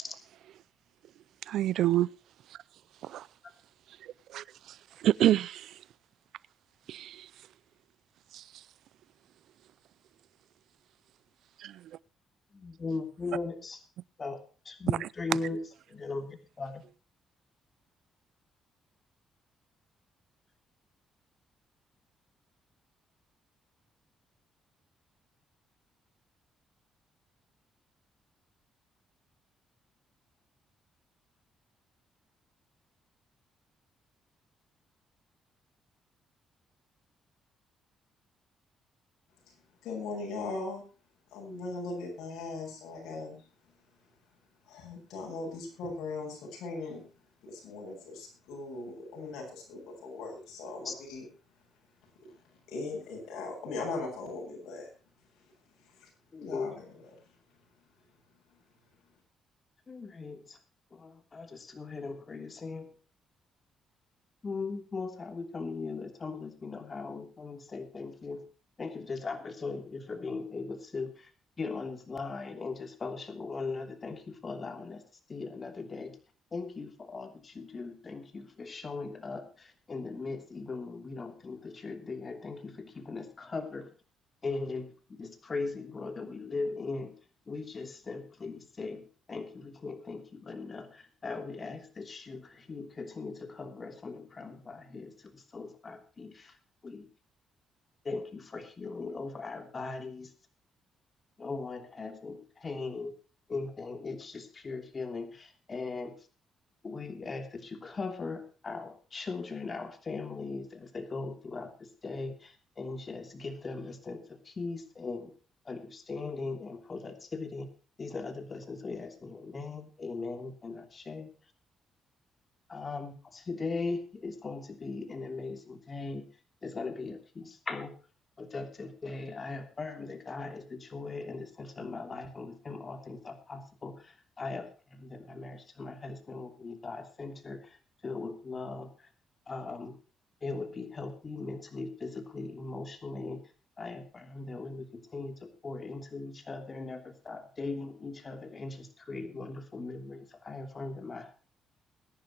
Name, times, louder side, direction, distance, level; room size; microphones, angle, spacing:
voice 1, 1.5-2.1 3.0-3.3 4.0-5.8 6.9-7.3 8.3-8.4 11.6-11.9 15.0-15.4, right 13 dB, 80° right, 0.5 m, -29 dB
voice 2, 12.5-13.8 14.2-16.8 50.8-50.9 56.3-56.7 59.9-60.6 60.9-62.9 64.4-68.4 68.8-71.1 71.6-75.0 75.3-76.1 76.5-83.9 84.4-84.9 85.2-87.1 87.5-96.5 96.8-97.1 98.0-100.3 101.4-103.1 103.5-106.1 106.8-115.3 115.7-117.7 118.0-121.3 122.7-126.3 126.6-127.9 128.4-134.0 134.4-137.6 138.0-138.9 139.5-139.9 140.4-143.4 143.8-144.9 145.1-151.3, left 3 dB, 35° left, 3.0 m, -39 dB
voice 3, 39.8-40.8 41.3-43.5 44.7-47.0 47.4-51.3 52.2-52.3 52.7-54.9 55.8-56.1 56.4-57.3, left 3 dB, 80° left, 8.0 m, -39 dB
21.5 x 10.5 x 3.0 m
cardioid pair, 90°, 0 cm